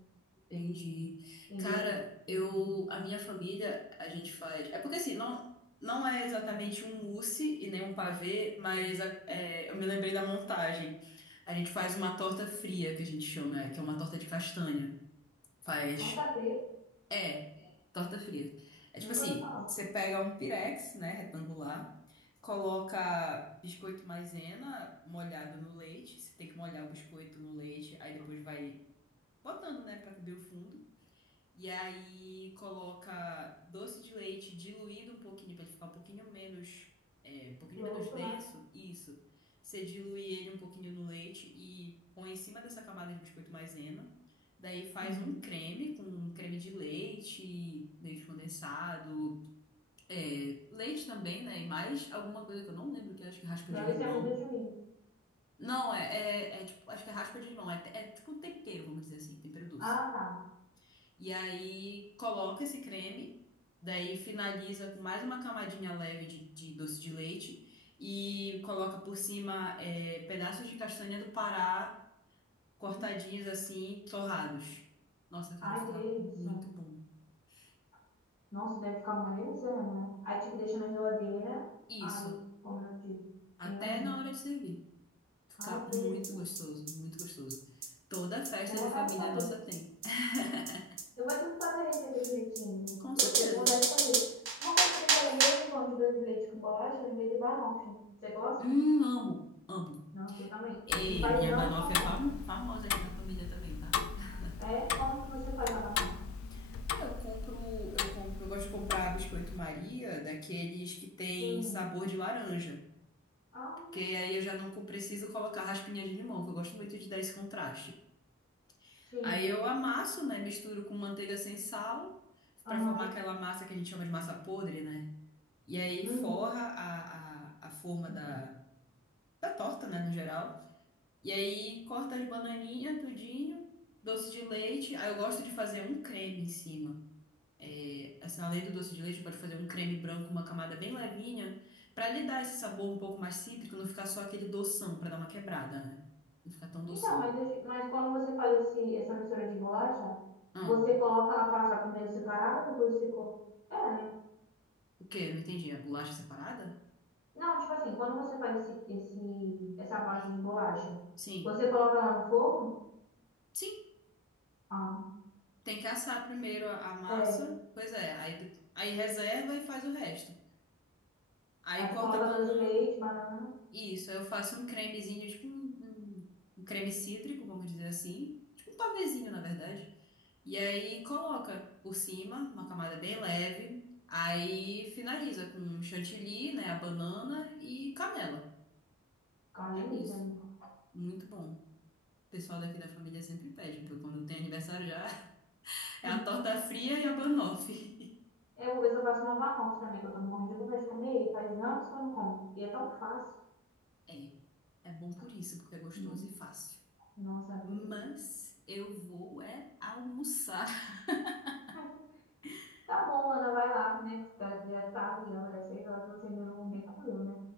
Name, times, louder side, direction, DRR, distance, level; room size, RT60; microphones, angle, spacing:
voice 1, 0.5-5.5 5.8-15.0 15.6-16.2 17.1-17.5 17.9-19.4 19.7-28.8 29.4-30.8 31.5-36.9 37.2-39.2 39.7-44.1 44.6-49.4 50.1-54.3 55.6-59.9 60.8-63.3 63.8-71.9 72.8-74.8 75.3-77.1 77.5-77.7 81.9-82.4 83.6-84.9 85.6-87.6 88.1-90.9 93.0-93.7 95.3-95.4 98.6-100.0 100.3-100.5 100.9-104.6 106.5-112.8 113.9-118.0 118.8-122.1 122.7-125.1 125.7-128.6 129.4-130.6 131.2-133.7 134.0-137.0 137.6-146.0 146.4-147.3 150.5-150.8 155.1-156.8 161.2-161.5 163.5-163.8 165.7-168.5 168.8-170.4 171.6-172.8 173.7-176.3 176.6-178.4 178.7-179.9 180.4-183.8 184.1-188.5 189.8-190.2 190.9-191.6 192.3-195.3 195.6-198.1 204.1-204.3 204.8-206.8 207.6-211.8 212.4-212.9, left 2 dB, 20° left, 1 dB, 0.5 m, -39 dB
voice 2, 1.5-1.8 16.0-16.7 19.0-19.6 37.8-38.4 45.0-45.3 53.7-54.8 59.8-60.4 75.6-76.7 78.5-81.7 82.0-82.4 82.6-83.2 83.6-84.2 85.6-86.4 88.6-89.5 91.2-94.3 94.6-98.6 100.1-100.8 101.1-102.2 104.6-106.1 111.4-111.8 113.5-114.0 119.1-119.5 122.6-123.1 126.0-126.4 128.1-128.2 146.9-150.2 150.6-153.3 153.7-154.1 157.3-161.0 161.4-162.7 164.7-165.1 167.1-167.4 171.8-173.5 182.5-182.6 189.5-190.4 196.0-196.2 198.6-203.2 205.9-206.3 207.2-207.9 211.7-211.8 212.9-217.4, left 2 dB, 35° left, -11 dB, 1.5 m, -35 dB
sound 1, 85.6-85.7 85.9-86.0 86.2-86.3 86.6-86.7 86.9-87.0 87.2-87.3 87.5-87.6 87.8-87.9 88.1-88.2 88.4-88.5 88.8-88.9 89.1-89.2 89.4-89.5 89.7-89.8 90.0-90.1 90.3-90.4 90.7-90.8 91.0-91.1 91.3-91.4 91.6-91.7 91.9-92.0 92.2-92.3 92.6-92.7 92.9-93.0 93.2-95.7, right 4 dB, 65° right, 0.8 m, -30 dB
Tick-tock, 100.9-109.6, left 6 dB, 80° left, 0.3 m, -38 dB
6.1 x 2.7 x 3.1 m, 0.77 s
head